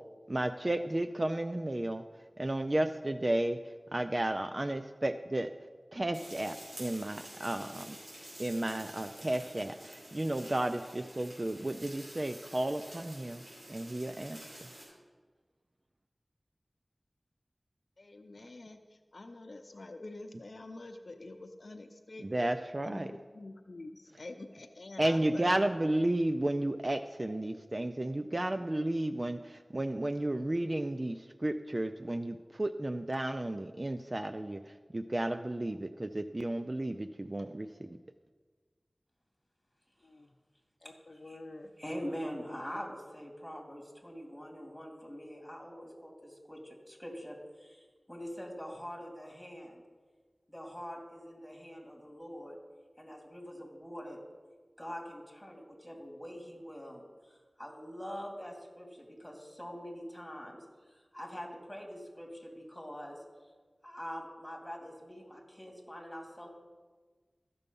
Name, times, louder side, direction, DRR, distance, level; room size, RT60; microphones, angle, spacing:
voice 1, 0.3-2.0 2.4-3.6 3.9-5.5 5.9-8.0 8.4-13.4 13.7-14.4 22.2-23.1 25.0-38.0, right 1 dB, 35° right, 9 dB, 0.5 m, -33 dB
sound 1, 6.1-14.8, right 1 dB, 90° right, 4.2 m, -49 dB
voice 2, 18.0-22.5 22.8-25.5 40.0-40.3 40.8-42.0 42.3-42.4, left 2 dB, 70° left, 6 dB, 0.7 m, -47 dB
voice 3, 41.8-49.8 50.5-52.6 53.0-54.2 54.8-57.0 57.6-63.2 63.8-66.5, equal, 5° left, 0 dB, 2.7 m, -44 dB
14.0 x 6.9 x 5.4 m, 1.4 s
wide cardioid pair, 55°, 0 cm